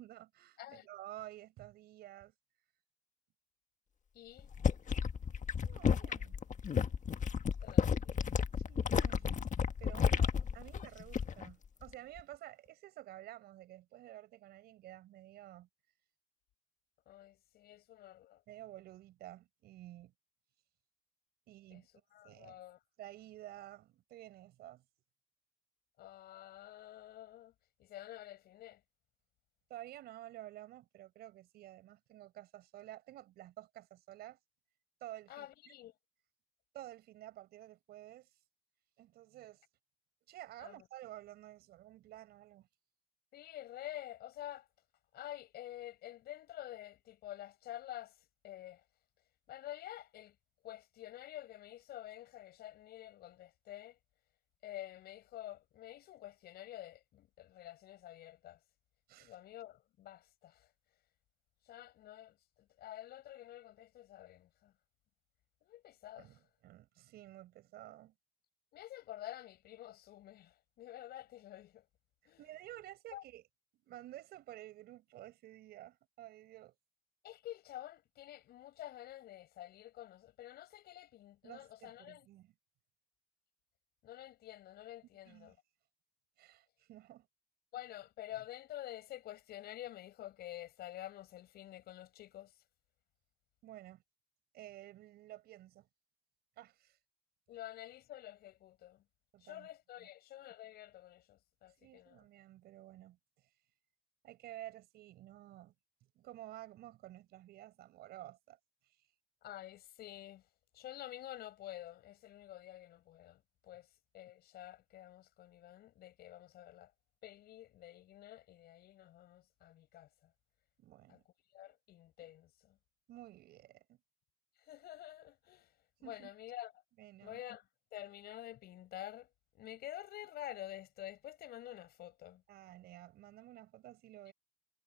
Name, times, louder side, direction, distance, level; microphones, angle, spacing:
voice 1, 0.0-2.3 5.6-6.4 8.5-9.5 9.8-15.7 18.5-20.1 21.5-21.9 22.2-22.6 23.0-24.8 29.7-34.4 35.0-35.7 36.7-38.3 39.0-39.6 40.3-42.7 59.1-59.4 66.2-68.1 72.4-73.4 73.8-76.7 81.4-82.5 85.3-85.6 86.4-87.3 93.6-94.0 94.5-95.9 96.6-97.0 99.3-99.7 100.0-100.1 101.8-103.2 104.2-105.7 106.1-108.6 120.8-121.2 123.1-124.0 126.0-126.3 127.0-127.4 132.5-134.3, right 14 dB, 85° right, 6.8 m, -52 dB
voice 2, 4.1-4.5 7.6-8.2 17.1-18.4 21.7-21.8 22.1-22.8 26.0-27.5 27.8-28.8 35.3-35.9 40.6-40.9 43.3-44.7 45.1-48.1 48.4-48.8 49.5-50.3 50.6-54.0 54.6-58.6 59.2-60.7 61.7-64.7 65.6-66.3 68.7-71.8 72.2-72.4 73.1-73.2 77.2-82.3 84.0-85.5 87.7-92.5 97.5-99.0 99.4-102.2 109.4-110.4 110.7-113.9 114.1-116.9 117.2-120.1 121.1-121.2 121.5-122.8 124.6-125.7 126.0-126.7 127.2-127.6 127.9-129.3 129.6-132.4, left 13 dB, 85° left, 7.0 m, -49 dB
sound 1, 4.4-11.5 11.8-12.2, left 7 dB, 50° left, 1.4 m, -32 dB
supercardioid pair, 60°, 16 cm